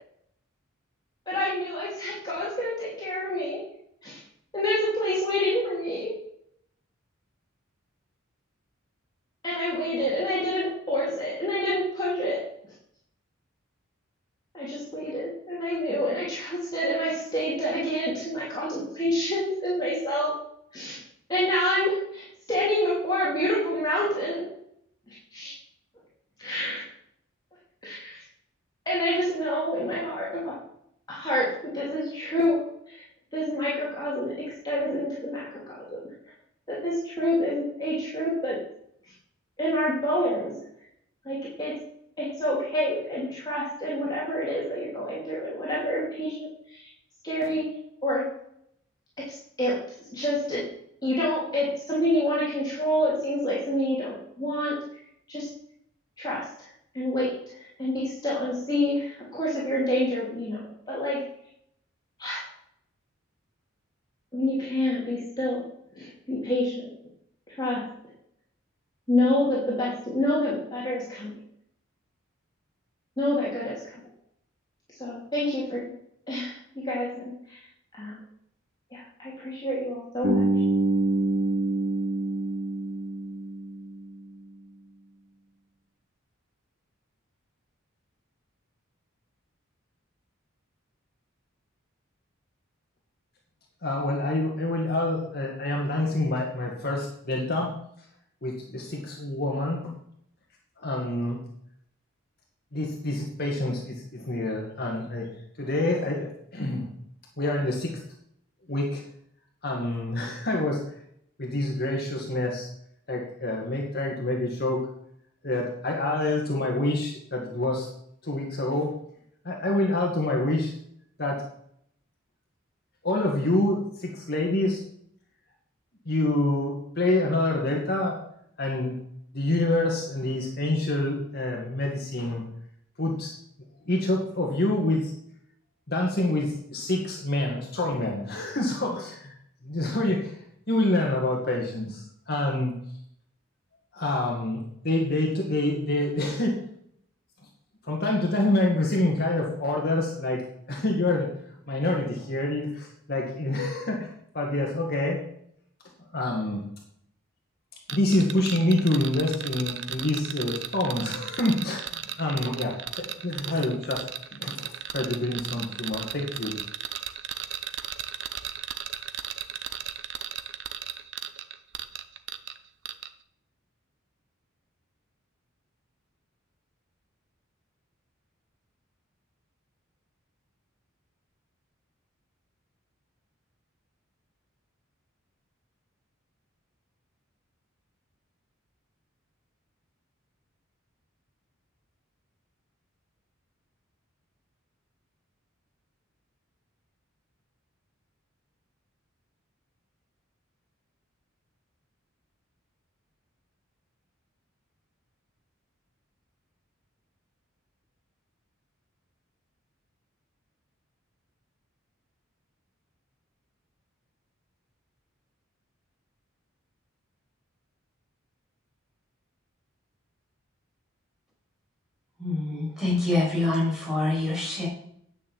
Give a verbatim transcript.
But I knew, I said, God's going to take care of me. And there's a place waiting for me. And I waited, and I didn't force it, and I didn't push it. I just waited, and I knew, and I trusted, and I stayed dedicated to my contemplations and myself. And now I'm standing before a beautiful mountain. And I just know in my heart, in my heart that this is true. This microcosm extends into the macrocosm. That this truth is a truth that's in our bones. Like, it's it's okay, and trust in whatever it is that you're going through, and whatever impatient, scary, or it's it's just it, you don't. It's something you want to control. It seems like something you don't want. Just trust and wait and be still and see. Of course, if you're in danger, you know. But like, when you can, be still, be patient, trust. Know that the best, know that better is coming. Know that good is coming. So thank you for you guys, and um, yeah, I appreciate you all so much. Uh, well, I, I will add, uh, I am dancing my, my first Delta with the sixth woman, and this this patience is, is needed. And uh, today I, we are in the sixth week, and I was with this graciousness, like uh, make trying to make a joke that I added to my wish that it was two weeks ago. I, I will add to my wish that all of you six ladies, you play another Delta, and the universe and this angel uh, medicine put each of, of you with dancing with six men, strong men. so, so you, you will learn about patience. And um, they, they, they, they, they from time to time I'm receiving kind of orders like you're minority here, like in but yes, okay. Um, this is pushing me to invest in, in these uh, stones. um, yeah, I will just try to bring some humor. Thank you. Mm, thank you everyone for your share.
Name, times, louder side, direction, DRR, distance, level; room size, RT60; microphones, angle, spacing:
voice 1, 1.3-3.6 4.0-4.2 4.5-6.1 9.4-12.4 14.5-20.3 20.7-21.0 21.3-24.5 25.1-25.5 26.4-26.8 27.8-28.2 28.8-30.5 31.1-32.6 32.9-33.0 33.3-34.3 34.6-36.0 36.7-38.6 39.6-40.5 41.2-41.7 42.2-46.9 47.2-47.7 48.0-48.2 49.3-49.7 50.1-50.6 51.0-54.7 55.3-55.5 56.2-56.7 56.9-60.6 60.9-61.2 62.2-62.4 64.3-65.6 65.9-66.8 67.5-67.8 69.1-71.3 73.2-74.0 75.0-75.8 76.3-77.6 77.9-78.1 78.9-80.4, left 1 dB, 20° left, -6 dB, 3.0 m, -28 dB
Bass guitar, 80.2-84.2, right 2 dB, 85° right, 3.3 m, -26 dB
voice 2, 93.8-97.7 98.4-99.8 100.8-101.5 102.7-105.3 105.6-106.9 107.4-107.9 108.7-109.0 109.6-110.8 111.4-112.7 113.1-114.8 115.4-117.9 118.2-118.9 119.4-120.7 121.2-121.4 123.0-124.8 126.1-128.1 128.6-128.9 129.3-132.4 133.0-133.4 133.9-135.1 135.9-139.3 139.6-142.7 143.9-146.5 147.8-150.4 150.7-151.3 151.7-155.2 156.0-156.6 157.9-166.6, left 1 dB, 50° left, 0 dB, 1.9 m, -27 dB
sound 1, 157.9-172.6 172.9-173.1, right 10 dB, 60° right, 0.7 m, -35 dB
voice 3, 222.2-224.7, left 2 dB, ahead, -6 dB, 5.6 m, -26 dB
9.8 x 6.6 x 7.8 m, 0.70 s
head